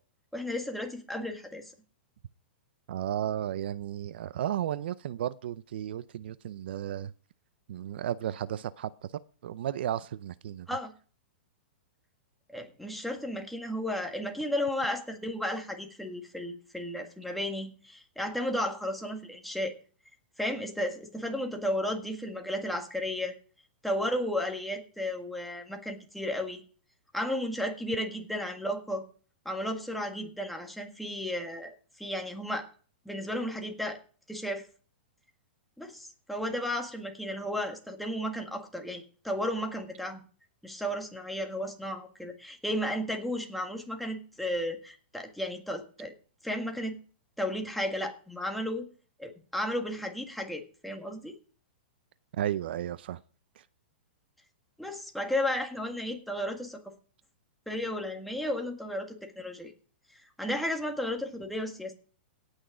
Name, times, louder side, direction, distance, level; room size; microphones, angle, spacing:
voice 1, 0.3-1.7 10.7-10.9 12.5-19.8 20.4-23.3 23.8-26.6 27.1-29.1 29.5-32.7 33.1-34.0 34.3-34.7 35.8-40.2 40.6-46.1 46.4-47.0 47.4-48.9 49.2-51.4 54.8-56.9 57.7-59.7 60.4-61.9, left 1 dB, ahead, 1.7 m, -33 dB
voice 2, 2.9-7.1 7.7-8.9 9.4-10.7 52.3-53.2 53.6-53.7, right 11 dB, 65° right, 0.5 m, -33 dB
17.5 x 6.5 x 4.9 m
hypercardioid pair, 145°, 6 cm